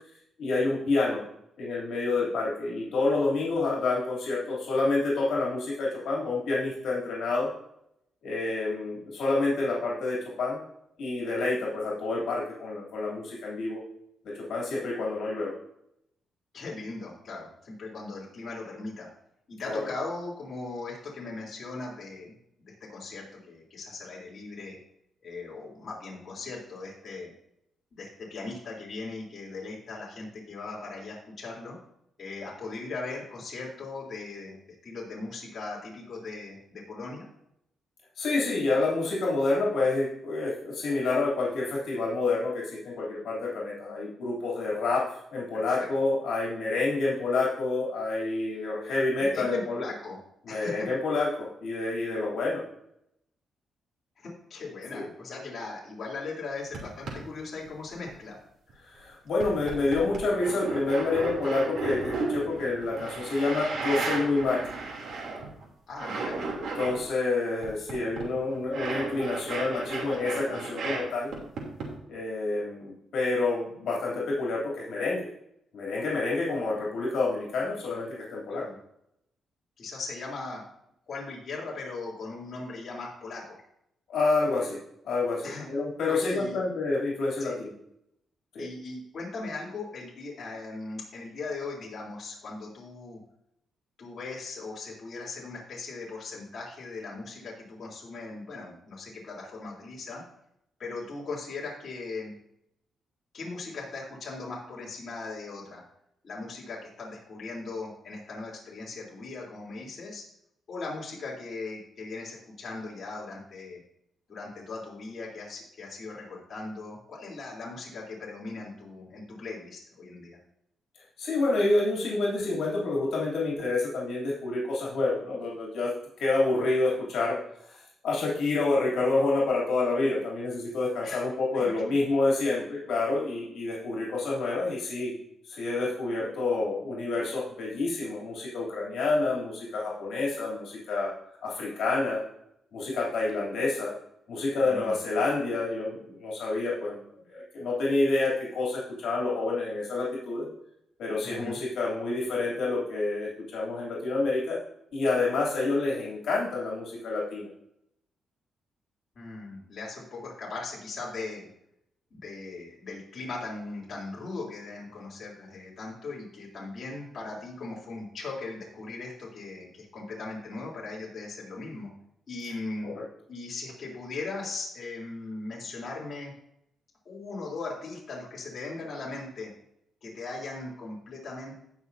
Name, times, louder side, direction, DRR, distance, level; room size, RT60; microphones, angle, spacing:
voice 1, 0.4-1.2 1.6-7.5 8.2-10.6 11.0-13.8 14.2-15.5 19.7-19.8 38.2-49.8 50.4-52.6 54.9-55.0 58.8-64.6 66.3-66.5 66.8-71.3 72.1-75.3 75.7-78.6 84.1-84.8 85.0-87.7 88.5-88.7 121.2-125.9 126.2-127.4 127.7-135.1 135.5-141.1 141.4-142.2 142.7-143.9 144.3-150.5 151.0-154.6 154.9-157.5 172.9-173.0, left 3 dB, 70° left, -4 dB, 3.2 m, -28 dB
voice 2, 16.5-19.1 19.5-24.8 25.2-27.3 27.9-31.8 32.2-34.6 34.8-37.3 45.5-45.9 49.2-50.2 50.5-50.9 54.2-58.4 65.9-66.5 78.5-78.7 79.8-80.6 81.1-83.6 85.4-85.7 86.1-86.6 87.4-87.6 88.6-93.2 94.0-100.2 100.8-102.3 103.3-105.8 106.2-110.2 110.7-113.8 114.3-120.4 131.0-131.2 131.5-132.0 144.6-145.0 151.2-151.6 159.2-161.5 162.1-171.9 172.3-172.9 173.3-176.3 177.1-179.5 180.0-181.5, left 3 dB, 45° left, -5 dB, 3.6 m, -39 dB
plastic ruler, 56.7-56.8 57.0-57.1 57.7-58.1 58.7-58.8 59.4-65.6 65.9-67.0 67.6-71.0 71.3-71.9, right 3 dB, 70° right, 3.1 m, -34 dB
18.5 x 6.1 x 2.8 m, 0.77 s
cardioid pair, 135°, 0 cm